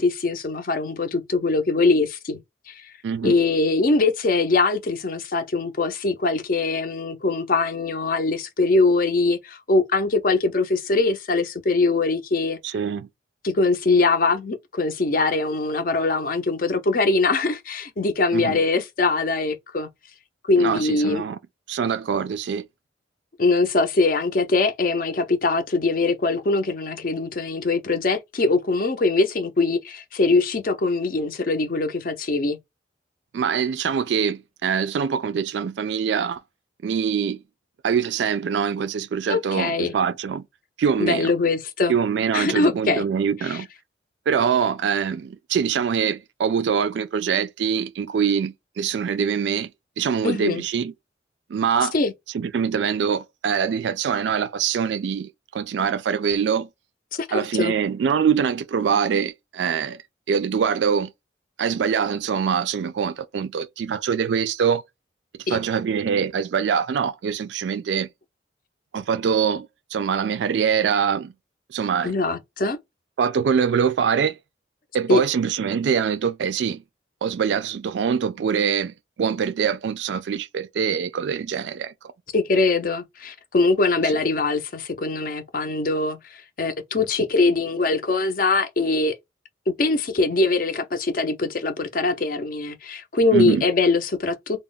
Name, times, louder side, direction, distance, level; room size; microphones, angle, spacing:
voice 1, 0.0-2.4 2.7-2.9 3.2-12.6 13.4-19.9 20.4-21.3 23.4-32.6 39.3-39.9 41.0-41.9 42.3-43.0 43.4-43.6 50.2-50.6 51.8-52.1 57.1-57.7 65.5-65.6 72.0-72.8 75.1-75.2 82.3-89.2 89.7-94.6, left 3 dB, 50° left, 0.5 m, -22 dB
voice 2, 3.0-3.4 12.6-13.1 18.3-18.6 20.6-21.4 21.7-22.6 33.3-36.4 36.8-37.4 37.8-40.4 40.8-41.3 41.9-43.7 44.3-49.7 50.0-50.9 51.5-51.9 52.3-56.7 57.3-60.0 60.3-61.1 61.6-64.8 65.5-68.1 68.9-71.3 71.7-72.2 73.2-74.4 74.9-76.8 77.2-81.9 93.3-93.6, right 7 dB, 75° right, 0.3 m, -24 dB
2.3 x 2.0 x 3.5 m
head